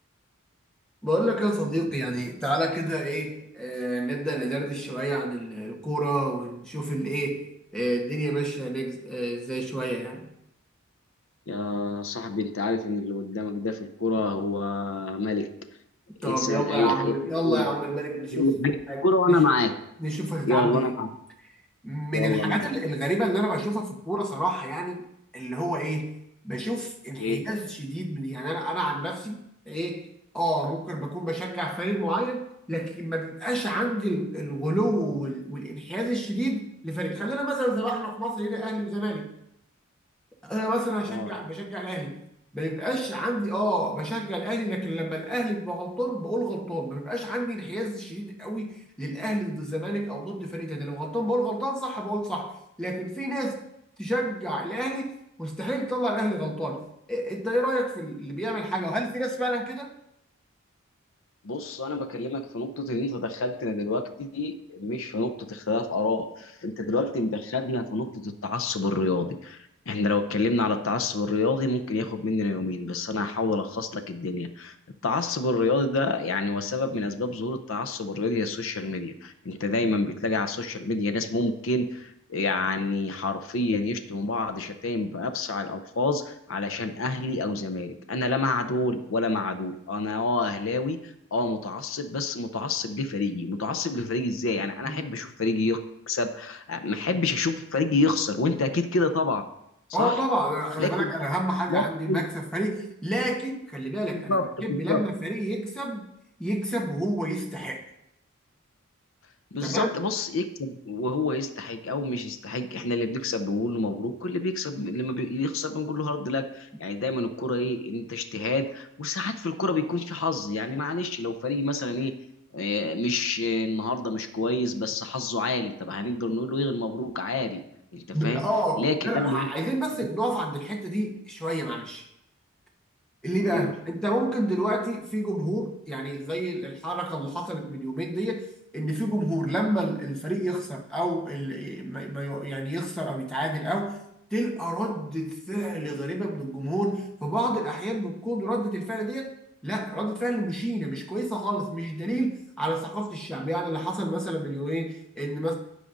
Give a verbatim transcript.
بقول لك يا صديقي، يعني تعالى كده ايه آه نبدأ ندردش شوية عن الكورة ونشوف الايه آه الدنيا ماشية هناك آه ازاي شوية يعني. يا صاحبي، انت عارف ان اللي قدامك ده في الكرة هو ملك. طب اسأل يلا يا اي حد عم، يلا يا عم الملك، نشوف في الكرة وانا نشوف معاك. نشوف هتتعامل يلا انا معاك. ايه. من يلا الحاجات بينا. الغريبة اللي انا بشوفها في الكورة صراحة، يعني اللي هو ايه بشوف ايه. انحياز شديد من، يعني انا انا عن نفسي ايه اه ممكن بكون بشجع فريق معين، لكن ما بيبقاش عندي ال- الغلو وال- والانحياز الشديد لفريق. خلينا مثلا زي ما احنا في مصر هنا اهلي وزمالك. انا مثلا اه. هشجع بشجع الاهلي، ما بيبقاش عندي اه بشجع الاهلي، لكن لما الاهلي بيبقى غلطان بقول غلطان، ما بيبقاش عندي انحياز شديد قوي للاهلي ضد الزمالك او ضد فريق تاني. لو غلطان بقول غلطان، صح بقول صح. لكن في ناس تشجع الاهلي مستحيل تطلع الاهلي غلطان. إيه- انت ايه رايك في اللي بيعمل حاجه، وهل في ناس فعلا كده؟ بص، انا بكلمك في نقطة ان انت دخلتنا دلوقتي دي، مش في نقطة اختلاف اراء. انت دلوقتي مدخلنا في نقطة التعصب الرياضي. احنا لو اتكلمنا على التعصب الرياضي ممكن ياخد مننا يومين، بس انا هحاول الخص لك الدنيا. التعصب الرياضي ده يعني وسبب من اسباب ظهور التعصب الرياضي هي السوشيال ميديا. انت دايما بتلاقي على السوشيال ميديا ناس ممكن يعني حرفيا يشتموا بعض شتايم بأبشع الألفاظ علشان أهلي أو زمالك. أنا لا مع دول ولا مع دول، أنا أه أهلاوي، اه متعصب، بس متعصب لفريقي. متعصب لفريقي ازاي؟ يعني انا احب اشوف فريقي يكسب، ما احبش اشوف فريقي يخسر، وانت اكيد كده طبعا. اه صح. طبعا، أنا خلي بالك، لكن انا اهم حاجه عندي لكن مكسب فريق، لكن خلي بالك انا بالظبط بحب لما بالظبط الفريق يكسب، يكسب وهو يستحق. بالظبط. تمام. بص، يكسب وهو يستحق او مش يستحق، احنا اللي بنكسب بنقول له مبروك، واللي بيكسب لما بيخسر بنقول له هارد لك. يعني دايما الكرة ايه، انت اجتهاد، وساعات في الكرة بيكون في حظ. يعني معلش لو فريق مثلا ايه إيه، مش النهارده مش كويس بس حظه عالي، طب هنقدر نقول له ايه غير مبروك عالي؟ انت بال- فاهم. اه لا لكن لا، انا عايزين بس نقف عند الحته دي شويه معلش. ليه بقى؟ انت ممكن دلوقتي في جمهور، يعني زي الحركه اللي حصلت من يومين ديت، ان في جمهور لما الفريق يخسر او ال- ما- ما- يعني يخسر او يتعادل، او تلقى ردة فعل غريبة من الجمهور. في بعض الأحيان بتكون ردة الفعل ديت، لا، ردة فعل مشينة مش كويسة خالص، مش دليل على ثقافة الشعب. يعني اللي حصل مثلا من يومين، إن مثلا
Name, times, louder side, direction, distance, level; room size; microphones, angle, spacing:
voice 1, 1.0-10.3 16.2-18.5 18.9-19.4 20.0-20.9 21.8-25.0 25.3-26.2 26.4-30.1 30.3-39.3 40.4-42.2 42.5-53.6 54.0-59.9 94.8-95.0 99.9-106.1 106.4-107.8 109.6-109.9 128.1-132.0 133.2-138.4 138.7-144.0 144.3-149.3 149.6-155.5, right 1 dB, 5° left, 1.0 m, -29 dB
voice 2, 11.5-15.5 16.2-17.1 17.4-17.8 18.3-18.8 19.0-19.7 20.4-21.1 22.1-22.7 27.2-27.4 41.1-41.4 61.4-74.7 75.0-95.8 96.1-99.5 99.9-100.2 100.8-101.1 101.7-102.2 104.1-105.0 109.5-122.1 122.5-127.6 127.9-128.4 128.8-129.5 129.9-130.1 133.5-133.7, left 3 dB, 65° left, 0.6 m, -28 dB
11.0 x 8.3 x 2.6 m
head